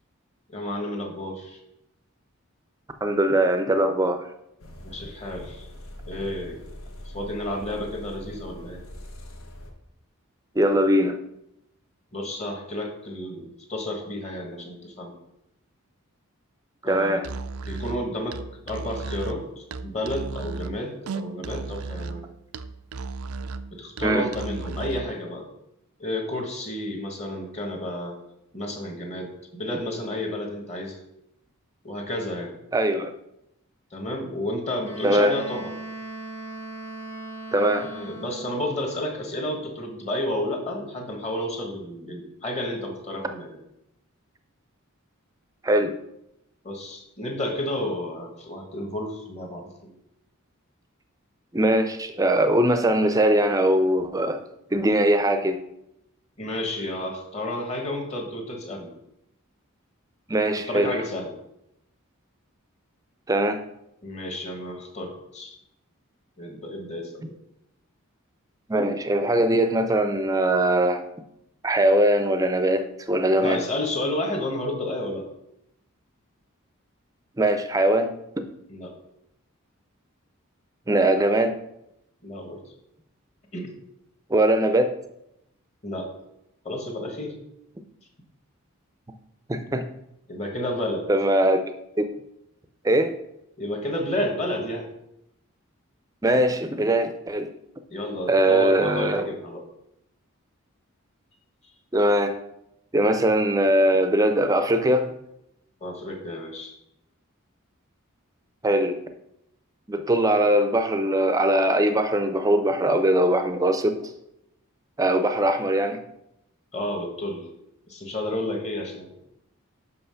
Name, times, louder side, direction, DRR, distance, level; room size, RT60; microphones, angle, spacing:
voice 1, 0.5-1.6 4.8-5.7 6.1-6.6 7.0-8.8 12.1-15.2 16.8-17.2 17.6-18.4 18.6-22.3 23.7-25.4 26.0-28.2 28.5-31.0 31.8-32.5 33.9-35.7 37.8-43.6 46.6-49.9 56.4-58.9 60.7-61.3 64.0-65.5 66.4-67.3 73.4-75.3 78.7-78.9 82.2-82.6 83.5-83.7 85.8-86.2 86.6-87.4 90.3-91.1 93.6-94.9 97.9-99.6 105.8-106.7 116.7-117.5 117.9-119.1, left 1 dB, 30° left, 2 dB, 1.3 m, -31 dB
voice 2, 3.0-4.2 10.6-11.2 16.8-17.3 24.0-24.3 32.7-33.1 35.0-35.3 37.5-37.9 45.6-46.0 51.5-54.4 54.7-55.6 60.3-61.0 63.3-63.6 68.7-71.1 71.6-73.6 77.4-78.4 80.9-81.6 84.3-84.9 89.5-89.8 91.1-91.6 92.0-92.1 92.8-93.1 96.2-97.5 98.3-99.3 101.9-102.3 102.9-105.1 108.6-109.0 109.9-114.1 115.0-116.0, right 1 dB, 15° right, 8 dB, 0.5 m, -21 dB
sound 1, 4.6-9.7, left 1 dB, 80° left, 1.3 m, -42 dB
Musical instrument, 17.2-25.1, right 3 dB, 90° right, 0.5 m, -35 dB
Wind instrument woodwind instrument, 34.8-38.7, right 2 dB, 10° left, 0.8 m, -38 dB
5.8 x 5.6 x 5.7 m, 0.83 s
head